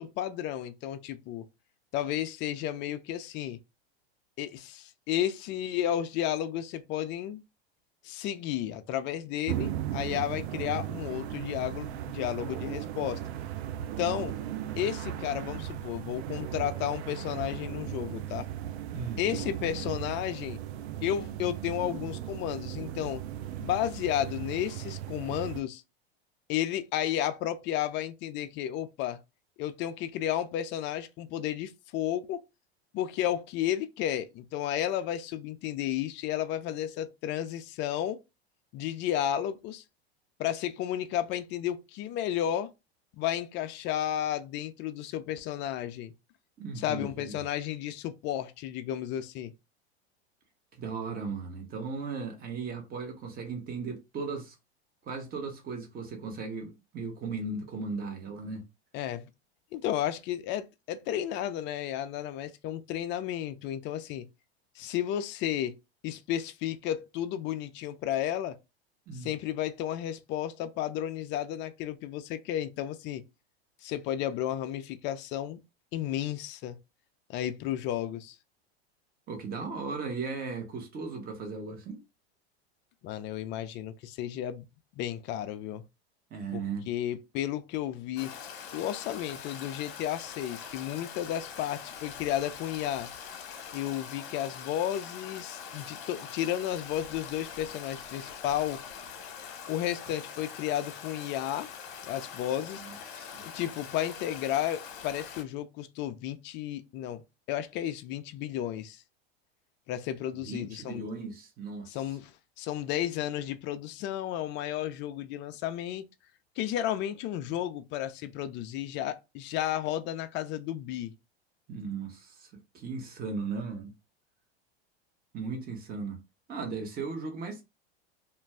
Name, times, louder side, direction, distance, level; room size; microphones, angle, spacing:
voice 1, 0.0-1.5 1.9-3.6 4.4-7.4 8.0-13.2 13.8-14.4 14.8-18.5 19.2-20.6 21.0-23.2 23.6-25.8 26.5-29.2 29.6-32.4 32.9-38.2 38.7-39.8 40.4-42.7 43.2-46.1 46.8-49.5 58.9-59.3 59.7-64.3 64.8-65.8 66.0-68.6 69.1-73.2 73.8-75.6 75.9-76.8 77.3-78.4 83.0-84.7 85.0-85.8 86.5-88.3 88.7-93.1 93.7-98.8 99.7-101.7 102.0-102.8 103.4-107.2 107.5-109.0 109.9-111.0 111.9-112.3 112.6-116.1 116.6-121.1, left 11 dB, 35° left, 0.4 m, -32 dB
sound 1, 9.5-25.6, right 11 dB, 75° right, 0.5 m, -37 dB
voice 2, 18.9-19.4 46.6-47.4 50.7-54.6 55.0-58.6 69.1-69.3 79.3-82.0 86.3-86.9 102.7-103.4 110.4-112.0 121.7-123.9 125.3-126.2 126.5-127.6, right 4 dB, 30° right, 1.0 m, -37 dB
Stream, 88.2-105.4, left 7 dB, 60° left, 0.9 m, -43 dB
2.5 x 2.2 x 3.3 m
hypercardioid pair, 115°, 32 cm